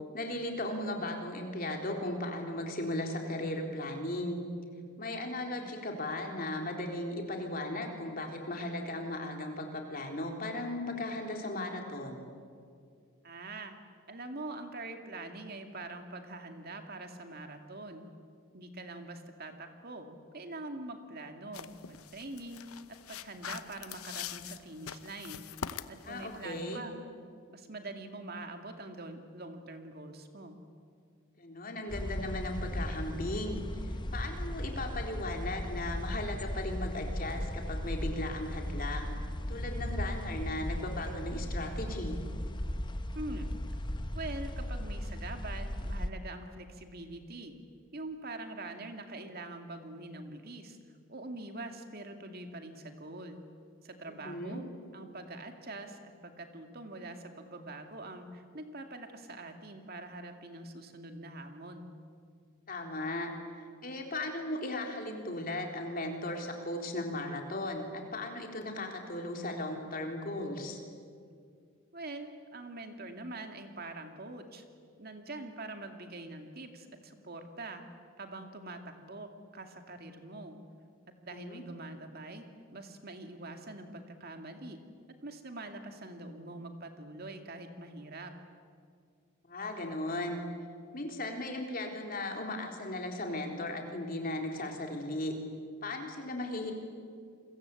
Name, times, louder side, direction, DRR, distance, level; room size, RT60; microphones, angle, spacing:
voice 1, 0.1-4.4 5.0-12.2 26.1-26.9 31.4-39.1 39.5-42.2 54.2-54.6 62.7-63.3 63.8-70.8 81.3-81.6 89.5-90.4 90.9-95.3 95.8-96.7, left 1 dB, 40° left, 2 dB, 3.7 m, -37 dB
voice 2, 13.2-13.8 14.1-18.1 18.5-22.6 22.9-25.4 25.9-26.9 27.5-30.6 43.1-43.5 44.1-47.6 47.9-50.8 51.1-53.4 53.8-54.7 54.9-61.9 71.9-74.6 75.0-77.8 78.2-80.6 81.2-84.8 85.2-88.3, right 2 dB, 45° right, 5 dB, 2.4 m, -44 dB
sound 1, 21.5-26.6, left 8 dB, 85° left, 0.9 m, -44 dB
sound 2, 31.9-46.1, left 1 dB, 20° left, 0.9 m, -37 dB
29.0 x 22.0 x 8.5 m, 2.2 s
head